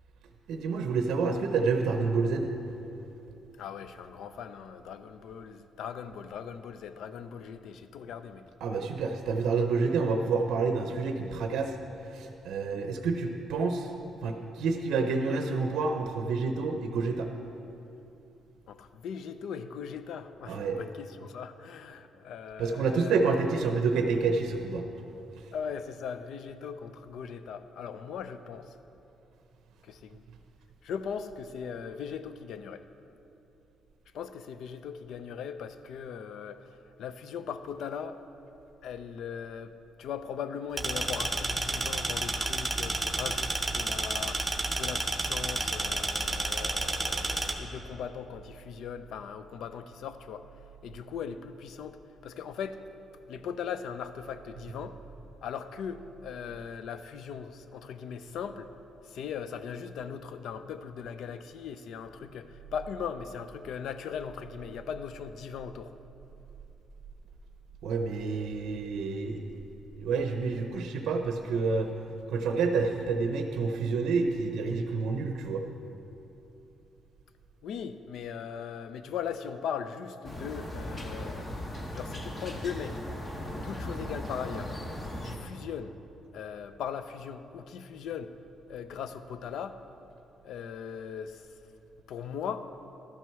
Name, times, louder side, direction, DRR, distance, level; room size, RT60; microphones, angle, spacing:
voice 1, 0.5-2.5 8.6-11.8 12.1-13.9 14.2-17.3 20.5-20.8 22.6-24.9 25.4-25.5 67.8-69.4 70.0-71.9 72.3-75.6, right 4 dB, 80° right, 5 dB, 0.6 m, -28 dB
voice 2, 3.6-8.5 18.7-23.7 25.5-28.8 29.8-30.2 30.8-32.8 34.1-38.2 38.8-39.7 40.0-50.5 50.8-52.8 53.3-55.0 55.4-58.7 59.0-65.9 77.6-81.5 81.9-83.0 83.6-84.7 85.2-85.9 86.3-88.3 88.7-89.8 90.4-91.5 92.1-92.7, left 7 dB, 70° left, 11 dB, 0.4 m, -39 dB
sound 1, 40.8-47.5, right 2 dB, 15° right, 0.6 m, -31 dB
sound 2, 80.2-85.4, left 1 dB, 20° left, 0.8 m, -38 dB
12.5 x 6.1 x 4.6 m, 2.9 s
cardioid pair, 160°, 0 cm